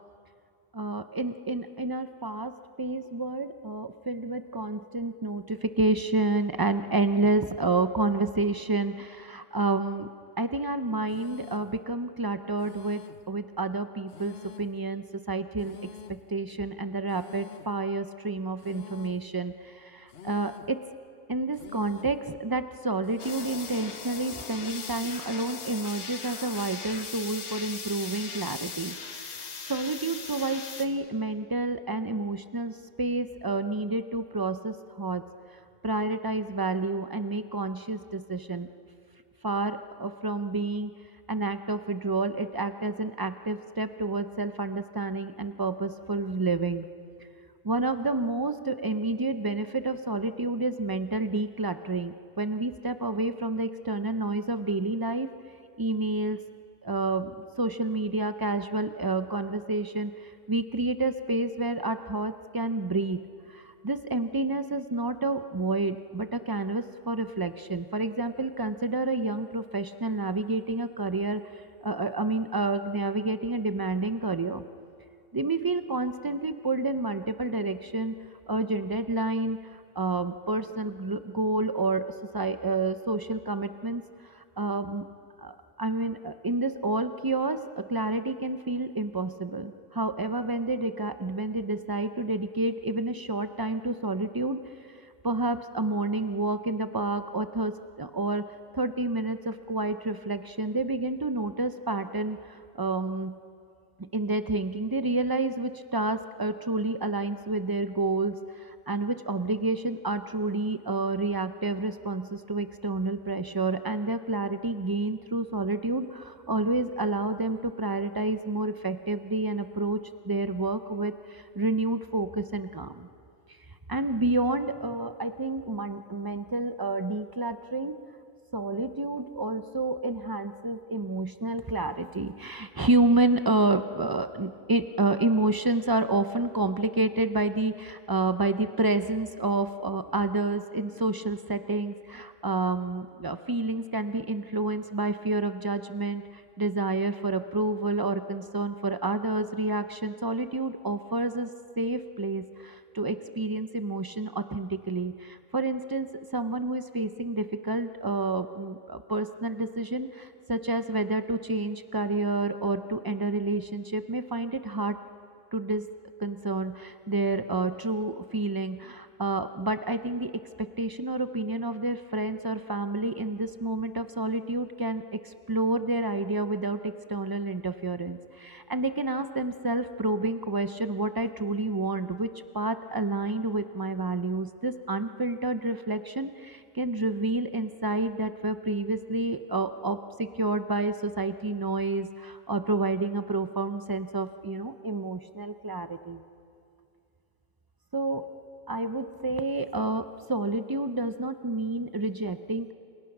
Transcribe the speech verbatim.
Uh, in, in, in our fast paced world, uh, filled with constant notification and endless uh, conversation, um, I think our mind uh, become cluttered with, with other people's opinions, societal expectation, and the rapid fire stream of information. Uh, it's in this context that solitude, intentionally spending time alone, emerges as a vital tool for improving clarity. Solitude provides the mental and emotional space uh, needed to process thoughts, prioritize value, and make conscious decision. F- Far uh, from being an act of withdrawal, it acts as an active step towards self-understanding and purposeful living. One of the most immediate benefit of solitude is mental decluttering. When we step away from the external noise of daily life, emails, uh, social media, casual uh, conversation, we create a space where our thoughts can breathe. This emptiness is not a void but a canvas for reflection. For example, consider a young professional navigating a career, uh, uh, I mean, uh, navigating a demanding career. They may feel constantly pulled in multiple directions, urgent deadline, um, personal gl- goal, or society, uh, social commitments. Um, uh, I mean, uh, in this all chaos, uh, clarity can feel impossible. However, when they deca- when they decide to dedicate even a short time to solitude, perhaps a morning walk in the park or, thirst, or thirty minutes of quiet reflection, they begin to notice pattern um, in their thinking. They realize which task uh, truly aligns with their goals and which obligations are truly uh, reactive responses to external pressure, and their clarity gained through solitude always allow them to prioritize more effectively and approach their work with renewed focus and calm. And beyond, uh, I think mon- mental uh, decluttering, solitude also enhances emotional clarity. Human uh, uh, it, uh, emotions are often complicated by the uh, by the presence of uh, others in social settings. Um, uh, feelings can be influenced by fear of judgment, desire for approval, or concern for others reaction. Solitude offers a safe place to experience emotion authentically. For instance, someone who is facing difficult uh, mm, personal decision, such as whether to change career or to end a relationship, may find it hard to disconcern their uh, true feeling. Uh, but I think the expectation or opinion of their friends or family in this moment of solitude can explore their idea without external interference, and they can ask themselves probing question what I truly want, which path aligned with my values. This unfiltered reflection can reveal insight that were previously uh, obscured by society noise, or providing a profound sense of you know emotional clarity. So I would say uh, solitude does not mean rejecting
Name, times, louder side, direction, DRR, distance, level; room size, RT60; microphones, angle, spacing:
voice 1, 0.7-2.5 2.8-10.1 10.4-20.8 21.3-29.0 29.3-35.2 35.8-38.7 39.4-40.9 41.3-46.9 47.6-55.3 55.8-56.4 56.8-60.1 60.5-63.2 63.5-71.4 71.8-74.6 75.3-78.1 78.5-79.6 80.0-84.0 84.3-85.0 85.4-94.6 95.2-98.5 98.7-103.4 104.0-120.0 120.2-123.1 123.9-128.0 128.5-146.2 146.6-151.5 151.8-156.1 156.3-165.0 165.5-165.9 166.2-170.3 170.6-182.3 182.5-196.2 197.9-198.3 198.7-202.7, right 2 dB, 35° right, 10 dB, 0.3 m, -29 dB
sound 1, 11.1-11.8 12.6-13.3 14.1-14.8 15.6-16.3 17.1-17.8 18.6-19.3 20.1-20.8 21.5-22.3 23.0-23.8 24.5-25.3, left 8 dB, 50° left, 0.9 m, -46 dB
sound 2, 23.2-30.9, left 5 dB, 75° left, 2.0 m, -39 dB
29.5 x 27.5 x 6.1 m, 2.4 s
omnidirectional pair, 1.6 m